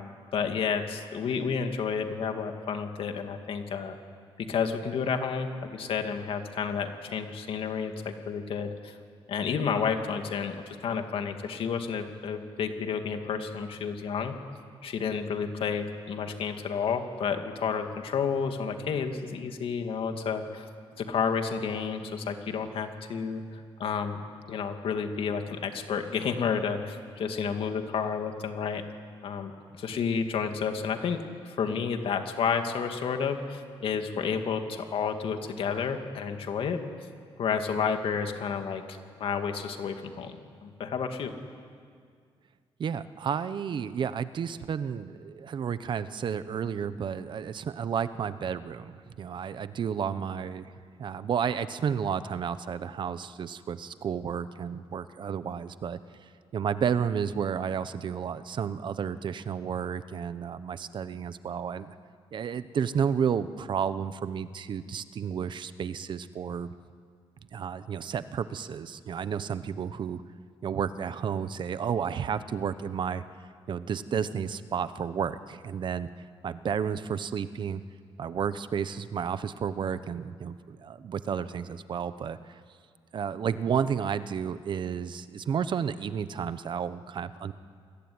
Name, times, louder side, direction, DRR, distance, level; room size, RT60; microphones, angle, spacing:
voice 1, 0.0-4.0 4.4-9.0 9.3-14.3 14.8-20.7 21.0-24.2 24.5-28.8 29.2-36.8 37.4-40.4 40.6-41.3, left 6 dB, 65° left, 5 dB, 2.4 m, -31 dB
voice 2, 42.8-50.7 51.0-61.9 62.3-66.7 67.5-70.2 70.6-73.2 73.7-76.1 76.4-77.8 78.2-82.6 83.1-87.5, right 7 dB, 50° right, 13 dB, 0.9 m, -32 dB
28.5 x 21.5 x 9.7 m, 2.1 s
wide cardioid pair, 155°, 10 cm